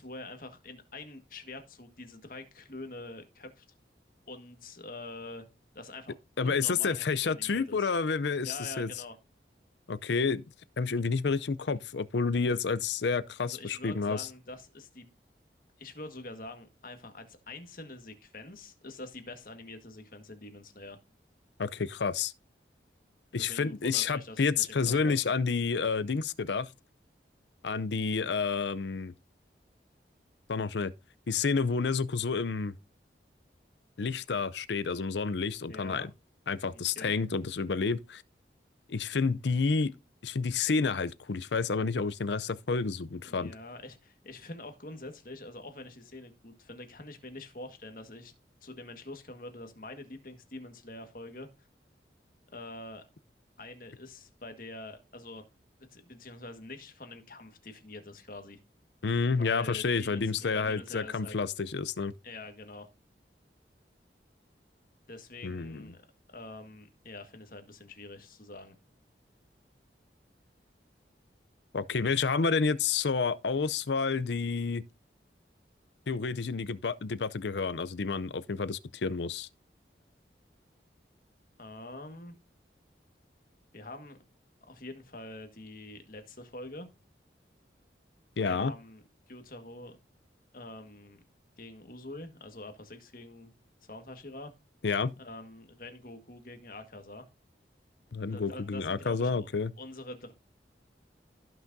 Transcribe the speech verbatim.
wo er einfach in einen Schwertzug diese drei Klöne köpft und äh, das einfach... Aber ist das der Fächertyp oder wer, wer ist ja, das ja, jetzt? Genau. Okay, ich habe mich irgendwie nicht mehr richtig im Kopf, obwohl du die jetzt als sehr krass also beschrieben hast. Sagen, das ist die, ich würde sogar sagen, einfach als einzelne Sequenz ist das die best animierte Sequenz in Demon Slayer. Okay, krass. Ich finde, ich habe jetzt persönlich an die äh, Dings gedacht. An die, ähm, sag noch schnell, die Szene, wo Nezuko so im Licht da steht, also im Sonnenlicht und ja. dann halt einfach das ja. tankt und das überlebt. Ich finde die, ich finde die Szene halt cool. Ich weiß aber nicht, ob ich den Rest der Folge so gut fand. Ja, ich, ich finde auch grundsätzlich, also auch wenn ich die Szene gut finde, kann ich mir nicht vorstellen, dass ich zu dem Entschluss kommen würde, dass meine Lieblings-Demon Slayer-Folge äh, eine ist, bei der, also beziehungsweise nicht von dem Kampf definiert ist quasi. Mm, ja, verstehe ich, weil Demon Slayer halt sehr kampflastig ist, ne? Ja, genau. Deswegen, mm. ähm, ja, finde ich es halt ein bisschen schwierig zu sagen. Okay, welche haben wir denn jetzt zur Auswahl, die theoretisch in die Geba Debatte gehören, also die man auf jeden Fall diskutieren muss? Ähm, wir haben auf jeden Fall die letzte Folge. Ja. Wir haben Gyutaro ähm, gegen Uzui, also Upper Six gegen Sound Hashira. Ja. Ähm, Rengoku gegen Akaza. Rengoku gegen Akaza, okay. Unsere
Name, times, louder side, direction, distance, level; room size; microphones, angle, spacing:
voice 1, 0.0-3.6 4.3-5.4 5.7-6.1 6.4-7.9 8.4-9.2 13.4-15.1 15.8-21.0 23.4-25.2 35.7-36.1 36.7-37.1 43.2-48.3 48.6-51.5 52.5-53.0 53.6-55.4 55.9-58.6 59.3-61.4 62.2-62.9 65.1-66.0 66.3-68.7 81.6-82.4 83.7-84.2 84.7-86.9 88.4-90.0 90.5-91.2 91.6-93.5 93.8-94.5 95.2-97.3 98.3-99.5 99.8-100.3, left 2 dB, 50° left, 1.7 m, -45 dB
voice 2, 6.4-8.9 9.9-10.4 10.8-14.3 21.6-22.3 23.3-26.7 27.6-29.1 30.5-30.9 31.3-32.7 34.0-36.1 36.5-38.2 38.9-39.9 40.2-43.5 59.0-62.1 65.4-65.8 71.7-74.8 76.1-79.5 88.4-88.7 94.8-95.1 98.1-99.7, left 5 dB, 80° left, 0.6 m, -29 dB
16.0 x 6.0 x 2.7 m
head